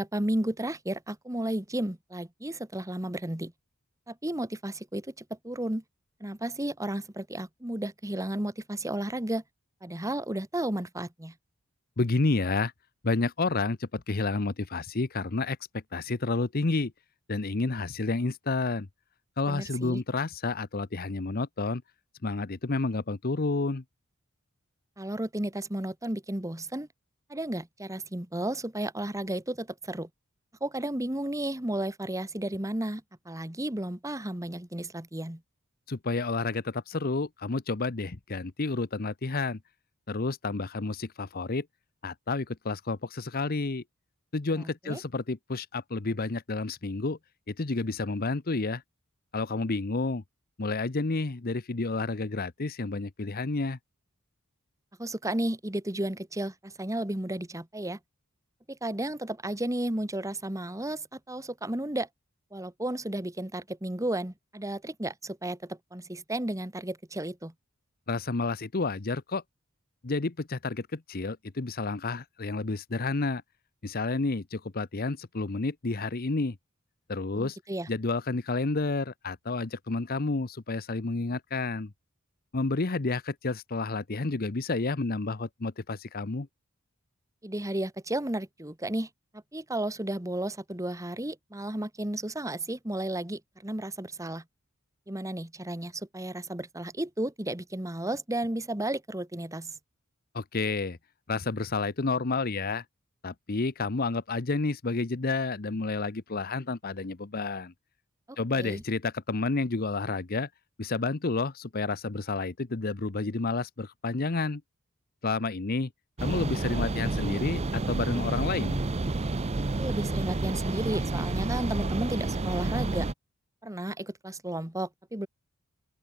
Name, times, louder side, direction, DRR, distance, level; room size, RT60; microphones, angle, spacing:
voice 1, 0.0-3.5 4.1-5.8 6.2-9.4 9.8-11.3 19.5-20.0 25.0-26.9 27.3-30.1 30.6-35.4 44.5-45.0 55.0-58.0 58.7-62.1 62.5-67.5 77.3-77.9 87.4-89.1 89.3-94.4 95.1-99.7 108.3-108.8 119.8-123.1 123.6-125.3, right 1 dB, 15° right, 1.6 m, -33 dB
voice 2, 12.0-12.7 13.0-15.6 15.9-16.9 17.3-18.9 19.4-21.8 22.2-23.8 35.9-39.6 40.1-41.7 42.0-43.8 44.3-47.2 47.5-48.8 49.3-50.2 50.6-53.8 68.1-69.4 70.0-73.4 73.8-76.6 77.1-77.6 77.9-81.9 82.5-86.5 100.3-101.0 101.3-102.8 103.2-107.7 108.4-110.5 110.8-114.6 115.2-115.9 116.2-118.8, left 3 dB, 45° left, 0.9 m, -30 dB
sound 1, 116.2-123.1, right 2 dB, 30° right, 0.7 m, -30 dB
open air
head